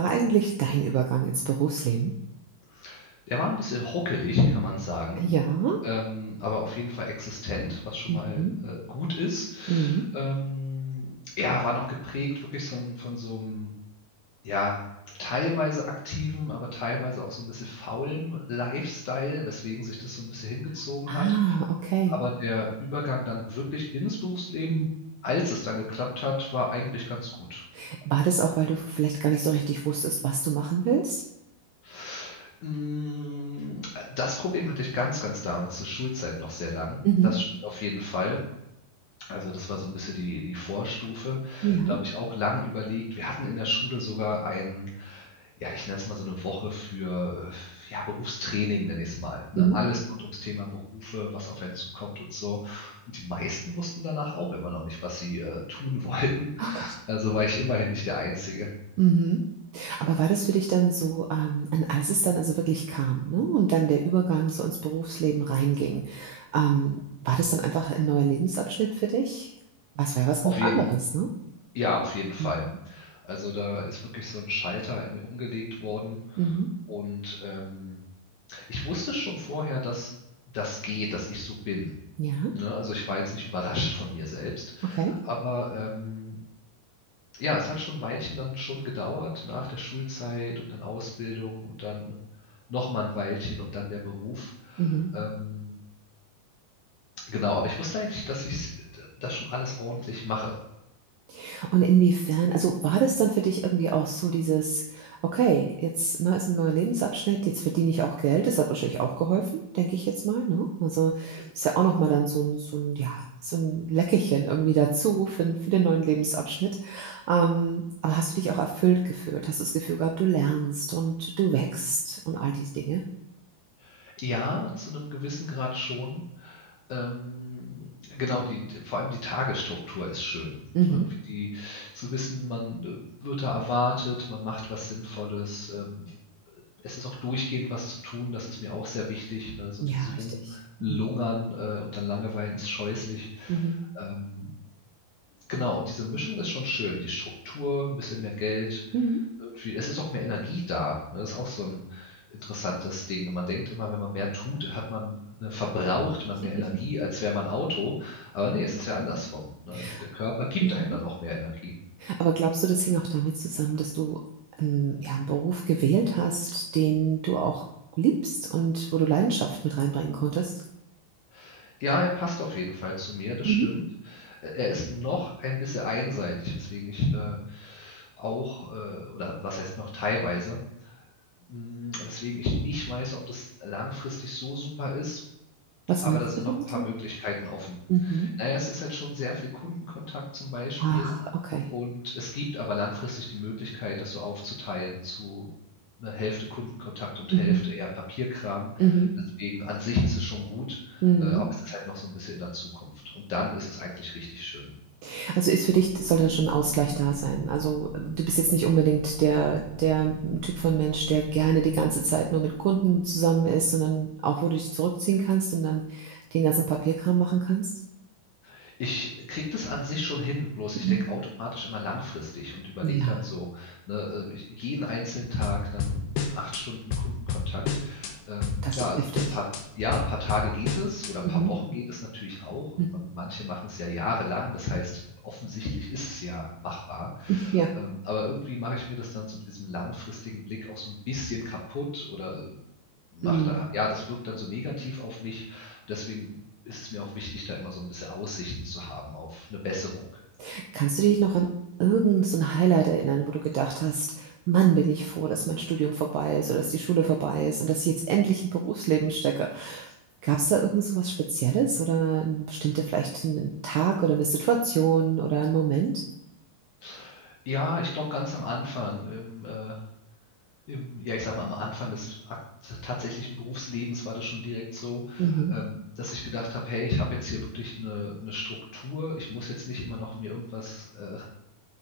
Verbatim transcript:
Eigentlich dein Übergang ins Berufsleben? Der war 'n bisschen ruckelig, kann man sagen, Ja. ähm, aber auf jeden Fall existent, was schon mal, Mhm. äh, gut ist. Mhm. Ähm, ja, war noch geprägt wirklich von von so 'nem, ja, teilweise aktiven, aber teilweise auch so 'n bisschen faulen Lifestyle, weswegen sich das so 'n bisschen hingezogen hat. Ah, okay. Aber der Übergang dann wirklich ins Berufsleben, als es dann geklappt hat, war eigentlich ganz gut. War das auch, weil du vielleicht gar nicht so richtig wusstest, was du machen willst? Hm, das Problem hatte ich ganz, ganz damals zur Schulzeit noch sehr lang. Das Mhm. stimmt auf jeden Fall. Also, das war so 'n bisschen die die Vorstufe. Da Ja. habe ich auch lang überlegt wir hatten in der Schule sogar ein ja, ich nenne es mal so 'ne Woche für, äh, ja, Berufstraining, nenne ich's mal, ne? Mhm. Alles rund ums Thema Berufe, was auf einen zukommt und so. Und die meisten wussten danach auch immer noch nicht, was sie, äh, tun wollten. Oh Gott. Also, war ich immerhin nicht der Einzige. Mhm. Aber war das für dich dann so, ähm und als es dann also wirklich kam, ne, und dann der Übergang so ins Berufsleben reinging, ähm, war das dann einfach ein neuer Lebensabschnitt für dich? Was war was ganz Auf jeden anderes, ne? ja, auf jeden Fall. Mhm. Also, da ist wirklich so 'n Schalter in mir umgelegt worden Mhm. und, ähm, ich wusste schon vorher, dass das geht, dass ich so bin, Ja. ne? Also, ich war jetzt nicht überrascht von mir selbst, Okay. aber, ähm, ja, es hat schon 'n Weilchen dann schon gedauert nach der Schulzeit und dann Ausbildung und dann noch mal 'n Weilchen und dann der Beruf. Mhm. Ähm genau, aber ich wusste eigentlich, dass ich's d das schon alles ordentlich mache. Und inwiefern also, war das dann für dich irgendwie auch so dieses: „Okay, jetzt, ne, ist 'n neuer Lebensabschnitt, jetzt verdiene ich auch Geld.“ Das hat wahrscheinlich auch geholfen, denke ich jetzt mal, ne? Also, ist ja auch noch mal dann so 'n so 'n ja, so 'n Leckerchen irgendwie dazu für 'n für den neuen Lebensabschnitt. Ähm, aber hast du dich auch erfüllt gefühlt? Hast du das Gefühl gehabt, du lernst und du wächst und all diese Dinge? Ja, zu 'nem gewissen Grad schon. Ähm, genau, die d vor allem die Tagesstruktur ist schön. Irgendwie Mhm. die zu wissen, man, äh, wird da erwartet, man macht was Sinnvolles. Ähm, es ist auch durchgehend was zu tun, das ist mir auch sehr wichtig, ne? So Ja, dieses richtig. Mhm. Rumlungern, äh, und dann Langeweilen ist scheußlich. Mhm. Ähm, genau, und diese Mischung ist schon schön. Die Struktur, 'n bisschen mehr Geld, Mhm. irgendwie es ist auch mehr Energie da, ne? Das ist auch so 'n interessantes Ding. Man denkt immer, wenn man mehr tut, hat man ne, verbraucht man mehr Energie, als wäre man Auto. Aber ne, es ist ja andersrum, ne? Der Körper gibt einem dann auch mehr Energie. Aber glaubst du, das hing auch damit zusammen, dass du 'n ja, 'n Beruf gewählt hast, den du auch liebst und wo du Leidenschaft mit reinbringen konntest? Ja, er passt auf jeden Fall zu mir, das stimmt. Mhm. E er ist noch ein bisschen einseitig, weswegen ich, äh, auch, äh oder was heißt noch teilweise hm, weswegen ich nicht weiß, ob das langfristig so super ist, Was aber da meinst du sind noch 'n damit? paar Möglichkeiten offen. Na Mhm. ja, es ist halt schon sehr viel Kundenkontakt zum Beispiel Ach, okay. und es gibt aber langfristig die Möglichkeit, das so aufzuteilen zu 'ne Hälfte Kundenkontakt und Hälfte Mhm. eher Papierkram. Mhm. Deswegen an sich ist es schon gut, äh, aber Mhm. es ist halt noch so 'n bisschen in der Zukunft und dann ist es eigentlich richtig schön. Also, ist für dich soll da schon 'n Ausgleich da sein? Also, du bist jetzt nicht unbedingt der der Typ von Mensch, der gerne die ganze Zeit nur mit Kunden zusammen ist, sondern auch, wo du dich zurückziehen kannst und dann den ganzen Papierkram machen kannst? Ich kriege das an sich schon hin, bloß ich denke Mhm. automatisch immer langfristig und überlege dann Ja. so, ne, äh, ich jeden einzelnen Tag dann acht Stunden Kundenkontakt. Ähm, Das ist klar, 'n heftig. paar ja, 'n paar Tage geht es oder 'n paar Wochen Mhm. geht es natürlich auch und Mhm. manche machen's ja jahrelang. Das heißt, offensichtlich ist es ja machbar. Ja. Ähm, aber irgendwie mache ich mir das dann so mit diesem langfristigen Blick auch so 'n bisschen kaputt oder mache da Mhm. ja, das wirkt dann so negativ auf mich. Deswegen ist es mir auch wichtig, da immer so 'n bisschen Aussichten zu haben auf 'ne Besserung. Kannst du dich noch an irgend so 'n Highlight erinnern, wo du gedacht hast: „Mann, bin ich froh, dass mein Studium vorbei ist oder dass die Schule vorbei ist und dass ich jetzt endlich im Berufsleben stecke?“ Gab's da irgend so was Spezielles oder 'n bestimmte vielleicht 'n Tag oder 'ne Situation oder 'n Moment? Ja, ich glaube ganz am Anfang im, äh im ja, ich sage mal, am Anfang des ak tatsächlichen Berufslebens war das schon direkt so, Mhm. ähm, dass ich gedacht habe: „Hey, ich habe jetzt hier wirklich 'ne 'ne Struktur. Ich muss jetzt nicht immer noch mir irgendwas, äh“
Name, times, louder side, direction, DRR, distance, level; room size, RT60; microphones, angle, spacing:
voice 1, 0.0-2.1 5.2-5.8 8.1-8.5 9.7-10.0 21.1-22.2 24.7-24.9 27.7-31.2 37.0-37.3 41.6-42.0 49.6-49.8 56.6-56.9 59.0-59.4 59.7-67.0 67.3-69.5 70.0-71.3 72.4-72.5 76.4-76.7 82.2-82.5 84.9-85.1 94.8-95.1 101.3-123.0 130.8-131.1 139.8-140.6 140.9-141.0 143.5-143.8 148.9-149.2 156.6-156.7 159.7-160.0 160.6-161.0 162.0-164.2 164.6-167.6 168.0-170.5 173.5-173.7 185.9-186.2 186.5-186.6 187.9-188.3 190.8-191.7 197.3-197.6 198.8-199.1 201.0-201.4 205.0-217.7 220.8-221.0 222.8-223.2 228.6-228.8 229.1-229.3 231.2-231.5 232.8-232.9 237.3-237.7 243.2-243.7 250.4-251.5 251.8-259.9 260.2-266.0 275.2-275.5, right 8 dB, 90° right, 2 dB, 2.0 m, -25 dB
voice 2, 2.7-5.3 5.8-13.7 14.4-14.8 15.2-21.6 22.1-24.9 25.2-27.6 31.8-38.4 39.3-58.7 70.4-70.9 71.7-76.6 76.9-78.0 78.5-80.1 80.5-82.0 82.5-86.4 87.3-92.2 92.5-95.8 97.3-100.6 123.8-130.6 130.9-136.1 136.5-144.5 145.5-148.8 149.4-161.7 171.3-181.0 181.5-185.2 186.0-191.2 191.7-195.5 196.0-198.9 199.4-204.7 218.4-229.0 229.3-229.4 229.7-242.5 243.1-246.4 246.7-250.2 266.8-269.8 270.7-272.4 272.6-281.2, left 3 dB, 65° left, -2 dB, 2.0 m, -32 dB
sound 1, 205.6-213.9, equal, 50° right, 2.5 m, -39 dB
sound 2, 225.4-226.6 226.9-228.1 228.4-228.9 229.2-231.1, left 5 dB, 85° left, 3.0 m, -29 dB
8.5 x 5.0 x 4.0 m, 0.83 s
omnidirectional pair, 4.7 m